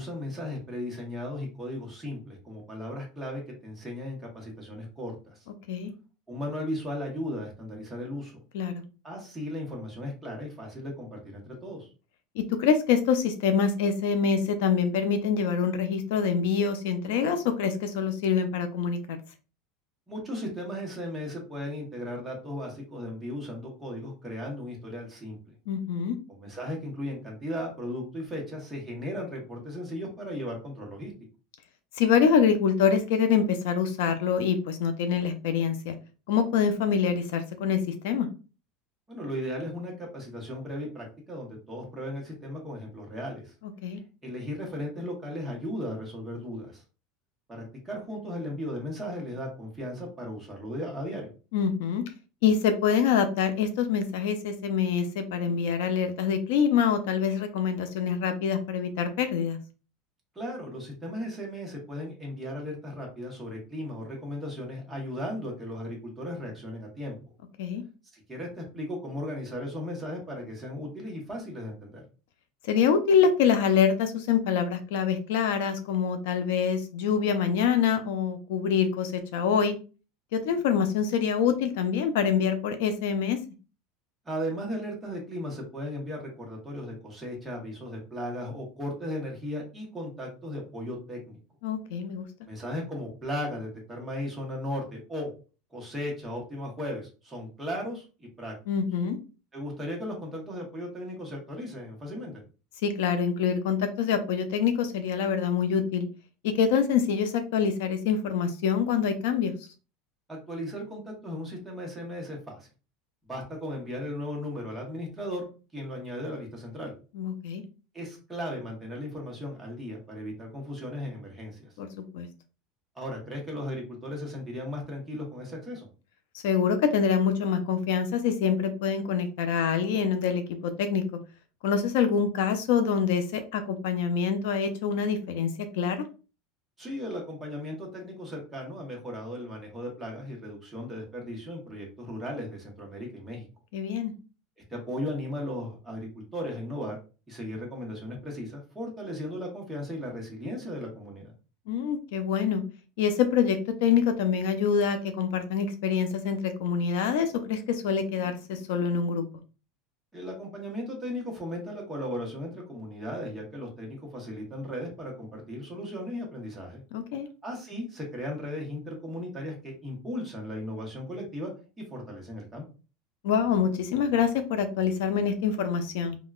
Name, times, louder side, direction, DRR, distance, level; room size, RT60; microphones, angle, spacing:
voice 1, 0.0-5.4 6.3-8.4 9.0-11.9 20.1-25.5 26.3-31.1 39.1-43.5 44.2-46.8 47.5-51.3 60.3-67.2 68.1-72.0 84.2-91.4 92.5-95.3 95.7-98.5 99.5-102.4 110.3-112.7 113.3-115.5 115.7-116.9 117.9-121.7 122.9-125.9 136.8-143.5 144.7-146.9 147.3-151.3 160.1-166.8 167.4-171.5 171.8-172.6, left 1 dB, 10° right, -2 dB, 1.0 m, -36 dB
voice 2, 12.4-19.0 25.7-26.2 32.0-36.0 36.3-38.3 43.8-44.0 51.5-52.0 52.4-59.6 67.6-67.8 72.7-79.8 80.3-83.4 91.6-92.3 98.7-99.2 102.8-106.1 106.4-109.5 117.1-117.6 121.8-122.3 126.4-131.0 131.6-136.1 143.7-144.1 151.7-152.6 153.0-159.2 166.9-167.3 173.2-176.2, left 7 dB, 75° left, 8 dB, 0.4 m, -25 dB
3.5 x 2.2 x 2.3 m, 0.34 s
supercardioid pair, 150°, 0 cm